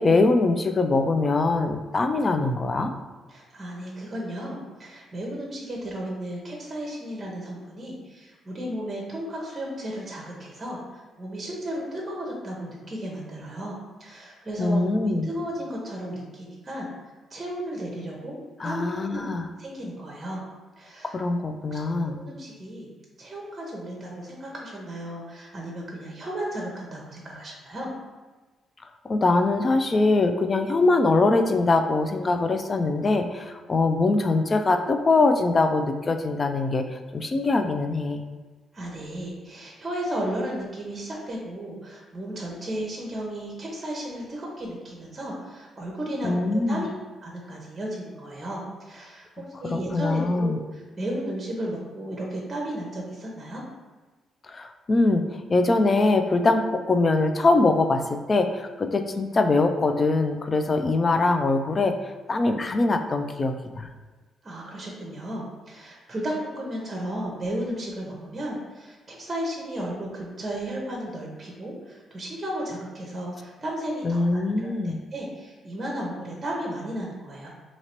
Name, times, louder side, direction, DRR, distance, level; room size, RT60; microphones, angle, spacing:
voice 1, 0.0-2.9 14.6-15.3 18.6-19.5 21.0-22.2 29.0-38.2 46.2-46.9 49.7-50.6 54.5-55.2 55.5-61.9 62.3-63.9 74.0-75.0, left 3 dB, 35° left, 7 dB, 0.4 m, -23 dB
voice 2, 3.3-16.9 17.3-18.4 18.6-19.2 19.6-20.4 20.8-21.1 21.7-22.9 23.2-27.9 38.7-46.9 47.2-53.6 64.4-77.5, right 1 dB, 25° right, -2 dB, 0.8 m, -34 dB
2.9 x 2.9 x 4.3 m, 1.3 s
cardioid pair, 90°, 0 cm